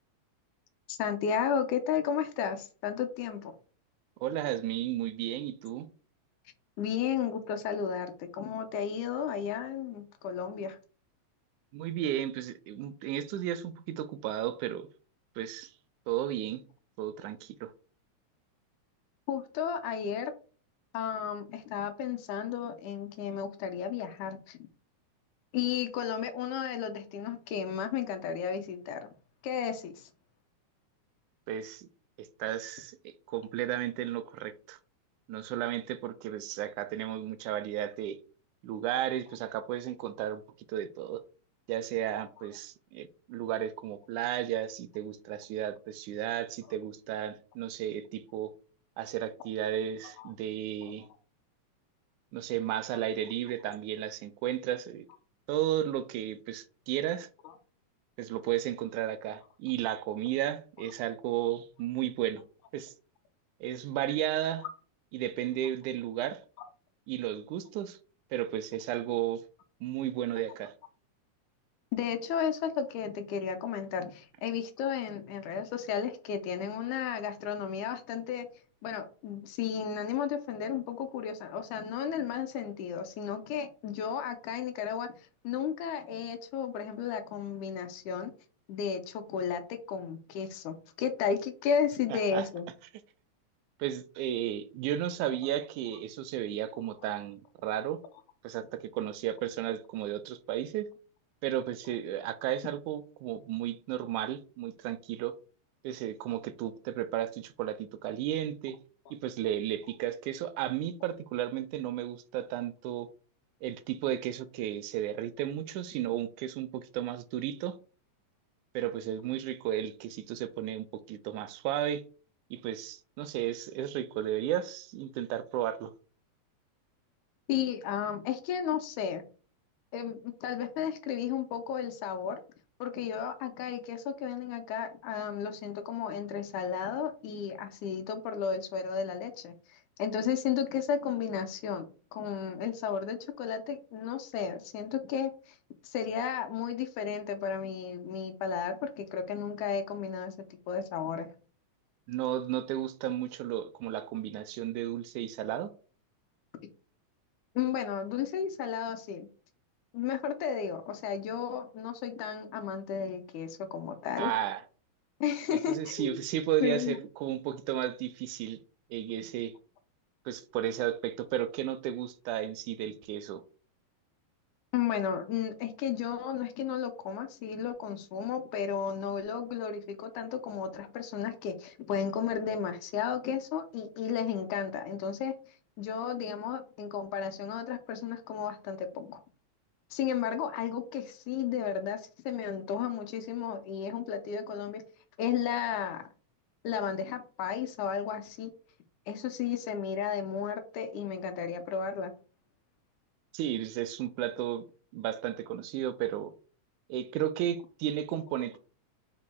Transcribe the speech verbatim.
Santiago, ¿qué tal? ¿Cómo estás? Tanto tiempo. Hola Jazmín, muy bien, ¿y tú? Bien, un gusto saludarte. ¿Cómo te ha ido allá en Colombia? Muy bien, pues eh, un- en estos días un poquito ocupado, pero pues todo bien, todo tranquilo. Justo ayer am, estaba pensando en que me gustaría viajar y Colombia es uno de los destinos que más me encantaría visitar. ¿Qué decís? Pues estás eh, completamente en lo correcto. No solamente porque pues acá tenemos mucha variedad de lugares, pues acá puedes encontrar un poquito de todo, ya sea pues eh, lugares como playas, si te gusta la ciudad, pues ciudad, si te gusta, no sé, tipo hacer actividades de no sé, más al aire libre también las encuentras. eh, Todo lo que pues quieras, pues lo puedes encontrar acá. Y la comida es algo muy bueno. Pues es variada y depende del lugar y los gustos, pero pues es algo muy bueno de acá. De hecho, eso es lo que te quería comentar. He visto en, en redes sociales que tienen una gastronomía bastante, bueno, sin ánimo de ofender, un poco curiosa. O sea, no en el mal sentido, sino que yo acá en Nicaragua nunca he hecho, por ejemplo, la combinación de chocolate con queso. ¿Qué tal? ¿Qué, qué decir de eso? Pues eh, yo no sabía que eso se veía como tan raro, pues hasta que conocí a personas como de otros países, pero pues eh, acá es algo como muy normal, muy tranquilo, pues eh, como que tú te preparas tu chocolatito caliente y pues le, le picas queso. A mí particularmente no me gusta tanto el tipo de queso que se derrite mucho, sino un queso un poquito más durito, pero pues es muy rico, el quesito se pone un poquito más suave y pues no sé, es, es rico, deberías intentar probarlo. Sí, am, es que no sé. Em, tal vez me describís un poco el sabor, porque yo acá el queso que venden acá am, lo siento como entre salado y acidito por lo del suero de la leche. Entonces siento que esa combinación con el sabor del chocolate, no sé, siento que sería muy diferente para mi, mi paladar porque creo que nunca he combinado ese tipo de sabores. ¿No, no te gusta mucho lo, como la combinación de dulce y salado? Mm, Bueno, dulce y salado sí. Mejor te digo, o sea, yo no soy tan amante del queso como tal. Ah, entonces sí, sí podría ser como un poquito más difícil en ese, pues por ese aspecto, pero ¿qué no te gusta en sí del queso? Bueno, mm, es que yo no es que no lo coma, sí lo consumo, pero no lo glorifico tanto como otras personas que pueden comer demasiado queso y, y les encanta. Entonces, yo, digamos, en comparación a otras personas, como bastante poco. Sin embargo, algo que sí, de verdad, sí se me antoja muchísimo y es un platillo de Colombia, es la, la bandeja paisa o algo así. Eso sí se mira de muerte y me encantaría probarla. Sí, es es un plato bastante conocido, pero eh, creo que tiene componentes.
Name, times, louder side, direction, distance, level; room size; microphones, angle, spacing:
voice 1, 0.9-3.5 6.8-10.8 19.3-20.3 20.9-24.6 25.5-29.1 29.4-30.1 50.2-50.3 50.8-50.9 71.9-78.5 78.8-85.2 85.4-88.3 88.7-92.7 127.5-129.2 129.9-132.4 132.8-145.6 145.8-151.3 157.6-159.3 159.9-164.3 165.2-166.2 166.6-167.0 174.7-185.3 185.8-189.2 189.9-194.8 195.2-196.1 196.6-198.5 199.1-202.1, left 8 dB, 85° left, 2.1 m, -33 dB
voice 2, 4.2-5.9 11.7-14.9 15.4-15.7 16.1-16.6 17.0-17.7 31.5-31.9 32.2-34.8 35.3-38.2 38.6-40.4 40.7-41.2 41.7-48.5 49.0-51.1 52.3-55.1 55.5-57.3 58.2-62.4 62.7-62.9 63.6-64.6 65.1-66.4 67.1-68.0 68.3-69.4 69.8-70.7 92.1-92.5 93.8-98.0 98.4-100.9 101.4-105.4 105.8-108.8 109.1-113.1 113.6-117.8 118.8-122.0 122.5-125.9 152.1-155.7 164.2-164.6 165.7-168.6 168.9-169.5 170.3-173.4 203.3-204.7 204.9-206.3 206.9-208.6, right 12 dB, 85° right, 1.9 m, -33 dB
5.3 x 2.2 x 4.1 m
omnidirectional pair, 3.4 m